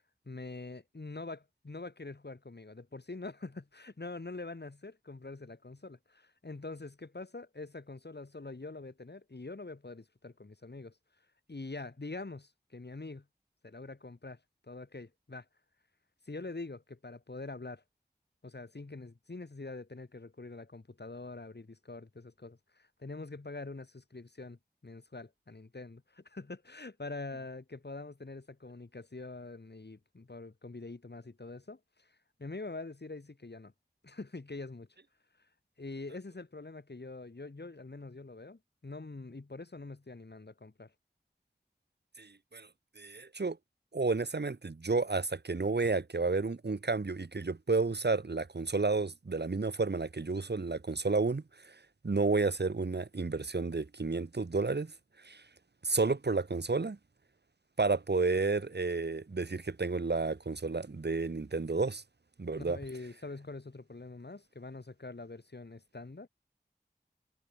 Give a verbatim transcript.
me no va, no va a querer jugar conmigo. De por sí no, no, no le van a hacer comprarse la consola. Entonces, ¿qué pasa? Esa consola solo yo la voy a tener y yo no voy a poder disfrutar con mis amigos. Y ya, digamos que mi amigo se logra comprar todo aquello. Va. Si yo le digo que para poder hablar, o sea, sin que ne- sin necesidad de tener que recurrir a la computadora, abrir Discord y todas esas cosas, tenemos que pagar una suscripción mensual a Nintendo para que podamos tener esa comunicación y por- con videíto más y todo eso. Mi amigo me va a decir ahí sí que ya no, y que ya es mucho. Sí. Y ese es el problema que yo, yo, yo, al menos yo lo veo. No, m- y por eso no me estoy animando a comprar. Sí, bueno, de hecho, honestamente, yo hasta que no vea que va a haber un, un cambio y que yo pueda usar la consola dos de la misma forma en la que yo uso la consola uno, no voy a hacer una inversión de quinientos dólares solo por la consola para poder eh, decir que tengo la consola de Nintendo dos, No, ¿verdad? y ¿sabes cuál es otro problema más? Que van a sacar la versión estándar.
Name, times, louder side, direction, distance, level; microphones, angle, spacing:
voice 1, 0.3-11.0 11.5-13.3 13.6-15.5 16.3-17.8 18.4-33.7 34.0-34.9 35.8-40.9 62.6-66.3, left 3 dB, 80° left, 7.7 m, -45 dB
voice 2, 42.2-42.7 43.0-43.6 43.9-51.7 52.0-54.9 55.2-55.4 55.8-57.0 57.8-62.0 62.4-62.8, right 3 dB, 80° right, 1.7 m, -31 dB
wide cardioid pair, 45°, 17 cm